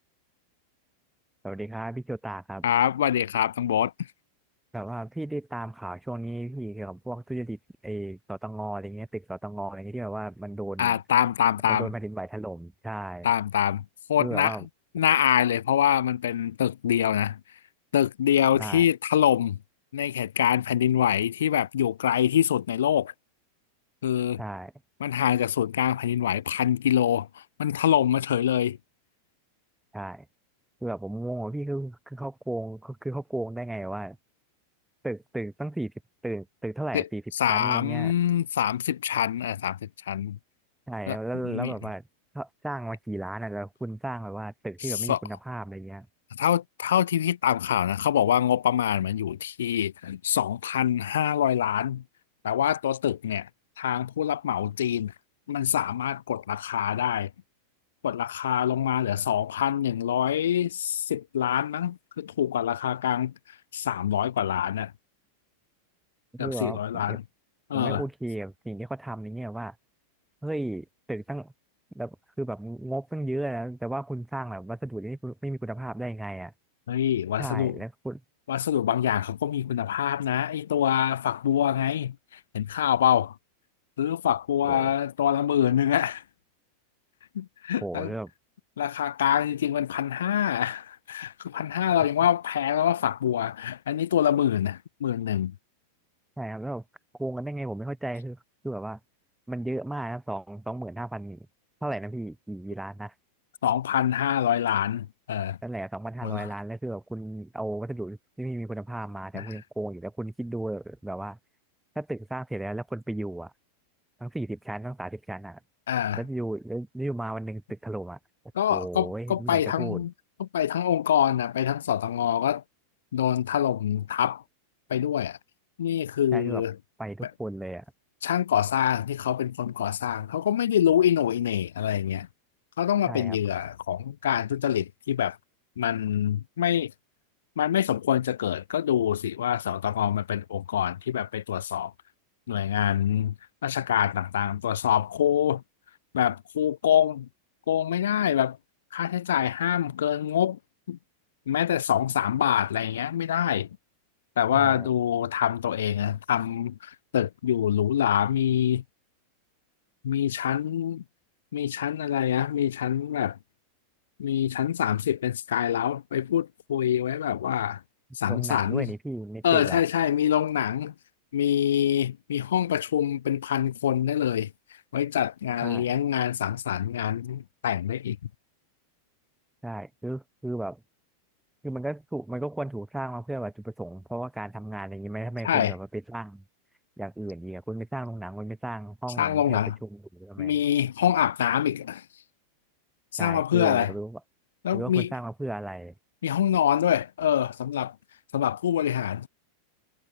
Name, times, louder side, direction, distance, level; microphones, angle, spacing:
voice 1, 1.4-2.7 4.7-11.0 11.7-13.3 14.2-14.6 18.6-18.8 24.4-24.7 29.9-30.3 30.8-34.2 35.0-35.9 36.2-38.1 40.9-42.0 42.3-46.1 66.3-67.2 67.7-69.7 70.4-71.5 71.9-76.5 77.4-78.2 84.7-84.9 87.8-88.3 96.4-96.8 97.2-98.4 98.6-99.0 99.5-101.5 101.8-103.1 105.6-111.4 111.9-113.5 114.2-115.6 116.1-118.2 118.7-120.0 126.3-126.6 127.0-127.8 133.1-133.4 154.5-154.9 168.3-169.8 175.6-175.9 179.6-180.8 181.6-186.4 187.0-190.6 193.2-194.2 194.7-195.9, right 1 dB, 5° right, 6.0 m, -34 dB
voice 2, 2.6-4.1 10.8-11.9 13.2-14.6 14.9-17.4 17.9-19.6 19.9-23.1 24.0-24.4 25.0-28.8 36.9-37.1 37.3-40.4 41.1-41.2 41.4-41.7 44.9-45.2 46.3-52.0 52.4-53.5 53.8-55.1 55.5-57.3 58.0-63.3 63.7-64.9 66.4-67.2 67.7-68.0 76.9-77.8 78.5-83.3 84.0-86.2 87.3-88.1 88.8-95.5 103.6-105.6 106.2-106.5 109.3-109.5 115.9-116.2 118.5-120.1 120.4-122.6 123.1-124.4 124.9-125.4 125.8-126.7 127.2-127.3 128.2-132.3 132.8-135.4 135.8-136.9 137.6-141.9 142.5-143.3 143.6-145.6 146.1-147.3 147.7-148.6 148.9-150.6 150.9-151.0 151.5-153.7 154.4-158.8 160.0-161.0 161.5-163.4 164.2-167.8 168.1-168.9 169.4-170.9 171.3-174.5 174.9-178.2 185.4-185.7 189.2-189.8 190.4-192.0 193.2-193.9 194.6-195.1 196.2-198.0 198.3-199.3, left 10 dB, 65° left, 1.2 m, -25 dB
figure-of-eight pair, 90°, 0 cm